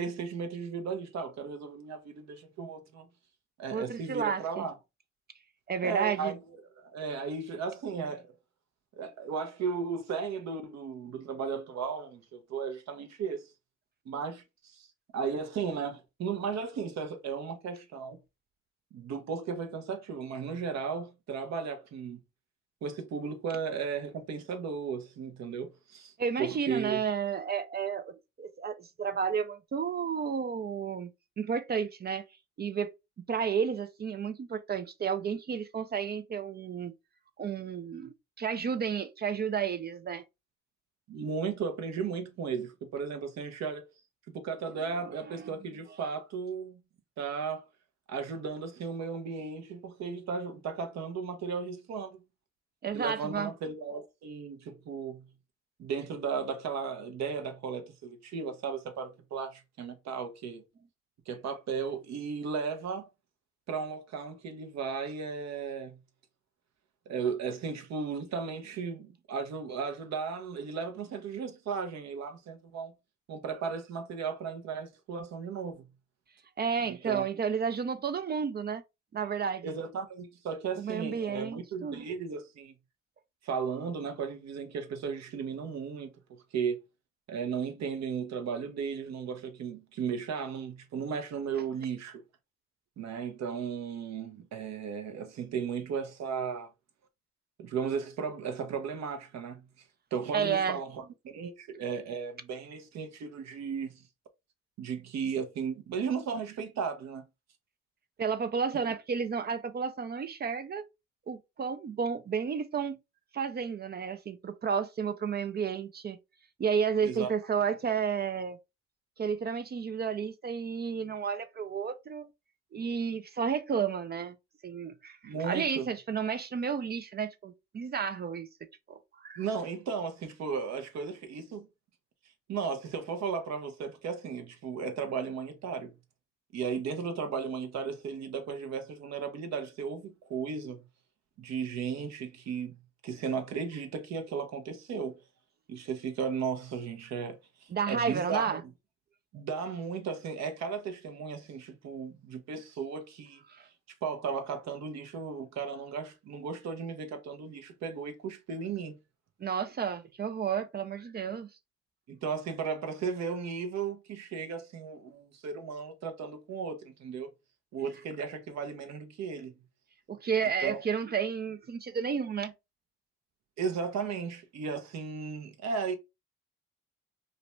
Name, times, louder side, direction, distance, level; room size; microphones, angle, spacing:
voice 1, 0.0-3.1 3.6-4.7 5.8-6.3 6.8-8.3 9.0-13.5 14.1-14.9 15.1-18.2 18.9-22.2 22.8-26.1 26.4-27.0 41.1-43.9 44.3-46.8 47.2-47.7 48.1-52.2 52.9-55.3 55.8-60.6 61.3-63.1 63.7-66.0 67.1-72.9 73.3-75.8 76.8-77.3 79.6-82.7 83.4-86.8 87.3-92.2 93.0-96.7 97.6-99.6 100.1-104.0 104.8-107.2 117.0-117.3 125.2-125.9 129.4-131.7 132.5-135.9 136.5-140.8 141.4-142.8 143.0-145.2 145.7-148.6 149.3-153.4 154.0-158.9 162.1-167.3 167.7-169.5 170.6-170.8 173.6-176.0, right 6 dB, 60° right, 0.7 m, -35 dB
voice 2, 3.7-4.7 5.7-6.4 26.2-31.1 31.4-32.2 32.6-32.9 33.3-36.9 37.4-40.2 45.0-45.5 52.8-53.5 76.6-78.8 79.1-79.7 80.8-82.0 100.3-100.8 108.2-110.8 111.3-113.0 113.3-116.2 116.6-118.6 119.2-122.3 122.7-124.4 124.6-128.5 128.9-129.4 147.7-148.6 153.5-153.6 159.4-161.5 170.1-172.5, right 6 dB, 35° right, 0.4 m, -32 dB
2.5 x 2.1 x 2.9 m
supercardioid pair, 55°, 30 cm